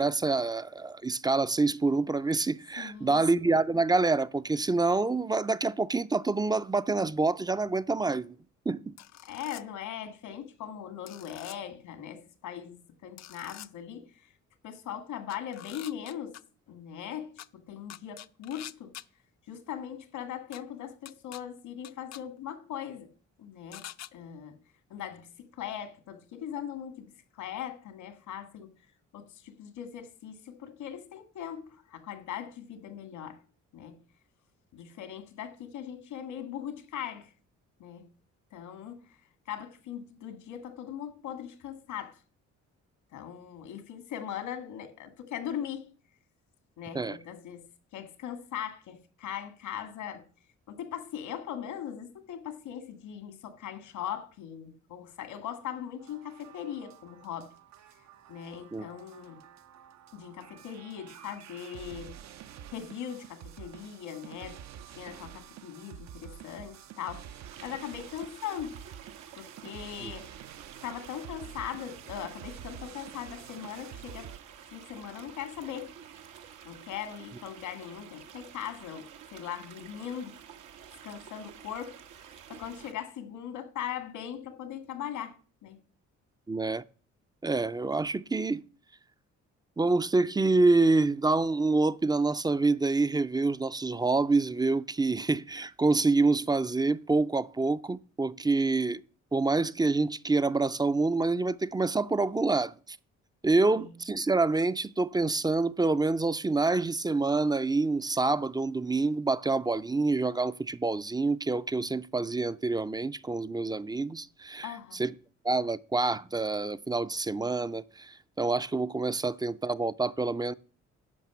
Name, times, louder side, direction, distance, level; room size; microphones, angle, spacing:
voice 1, 0.0-8.3 8.7-9.0 46.9-47.2 58.7-58.9 70.0-70.1 86.5-86.8 87.4-88.6 89.8-99.0 99.3-103.0 103.4-115.1 115.4-120.5, right 3 dB, 15° right, 0.4 m, -27 dB
voice 2, 2.8-3.3 9.3-14.1 14.6-16.4 16.7-18.9 19.5-23.1 23.4-23.9 24.1-24.6 24.9-27.1 27.4-28.7 29.1-33.4 33.7-34.0 34.7-37.3 37.8-38.1 38.5-39.0 39.5-42.2 43.1-45.9 46.8-47.7 47.9-50.3 50.7-57.5 58.3-59.4 60.1-62.2 62.7-64.6 65.0-67.3 67.6-68.8 69.4-70.3 70.8-74.3 74.7-75.9 76.7-80.3 81.0-82.0 82.3-85.3 85.6-85.8 103.7-103.9 114.6-115.0, left 9 dB, 85° left, 1.8 m, -40 dB
sound 1, 9.0-9.6 11.1-11.6 13.2-13.7 15.3-16.4 17.4-17.5 17.9-19.0 20.5-20.6 21.1-21.4 21.8-22.2 23.7-24.1, left 12 dB, 60° left, 0.5 m, -45 dB
sound 2, 56.0-74.4, right 10 dB, 65° right, 0.6 m, -48 dB
sound 3, 67.4-82.9, right 9 dB, 80° right, 1.1 m, -50 dB
10.5 x 5.5 x 7.1 m
cardioid pair, 90°, 30 cm